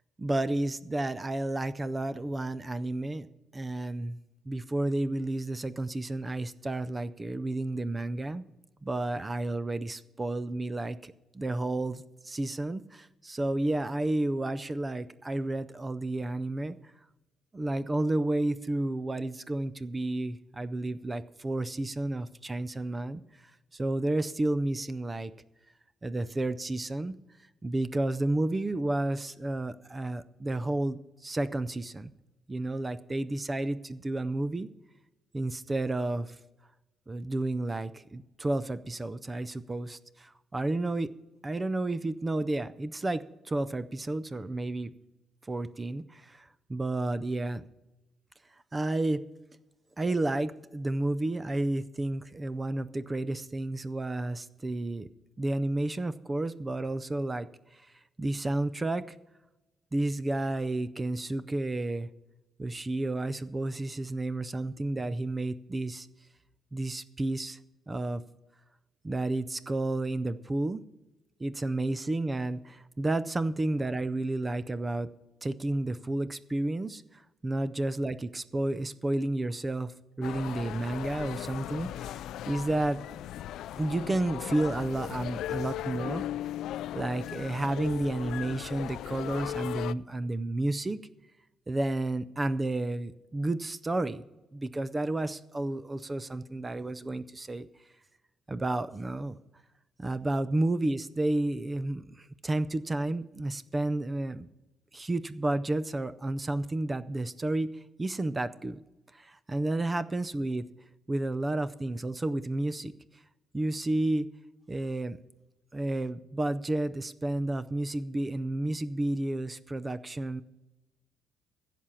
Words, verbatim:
But is that I like a lot one anime, and before they release the second season, I start like uh, reading the manga, but I already spoiled me like the whole season. So yeah, I watched like I read all the anime like all the way through what it's going to be. I believe like four season of Chainsaw Man. So they're still missing like uh, the third season, because the movie was uh, uh, the whole second season. You know, like they decided to do a movie instead of uh, doing like twelve episodes, I suppose. I don't know. i I don't know if it know. Yeah, it's like twelve episodes or maybe fourteen. But yeah, I I liked the movie. I think uh, one of the greatest things was the the animation, of course, but also like the soundtrack. This guy Kensuke Yoshio, I suppose is his name or something, that he made this this piece of that it's called In the Pool. It's amazing, and that's something that I really like about taking the full experience, not just like expo- spoiling yourself reading the manga or something. Is that you can feel a lot, um, a lot more, like uh, having the animation, the colors, and the and the music, then and the good story, because that was al- also something that I was going to say about no about movies. They um, time to time spend uh, huge budgets or on something that the story isn't that good, and that happens with with a lot of things, also with music. You see uh, uh, budget spend of music be in music videos production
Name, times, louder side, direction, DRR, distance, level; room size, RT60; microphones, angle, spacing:
voice 1, 0.2-3.3 3.5-4.2 4.5-8.4 8.8-16.8 17.5-25.3 26.0-27.2 27.6-32.1 32.5-34.7 35.3-36.4 37.1-41.1 41.4-44.9 45.4-47.6 48.7-49.2 50.0-55.1 55.4-57.9 58.2-59.0 59.9-62.1 62.6-66.1 66.7-67.6 67.9-68.2 69.0-70.8 71.4-75.1 75.4-82.2 82.5-83.0 83.8-86.2 86.9-91.0 91.7-94.2 94.5-97.7 98.5-99.4 100.0-104.5 104.9-108.8 109.1-110.6 111.1-112.9 113.5-114.3 114.7-115.2 115.7-120.4, right 2 dB, 15° right, 13 dB, 0.4 m, -31 dB
sound 1, 80.2-89.9, left 12 dB, 75° left, 0.3 m, -37 dB
16.0 x 7.5 x 5.7 m, 1.0 s
cardioid pair, 150°, 0 cm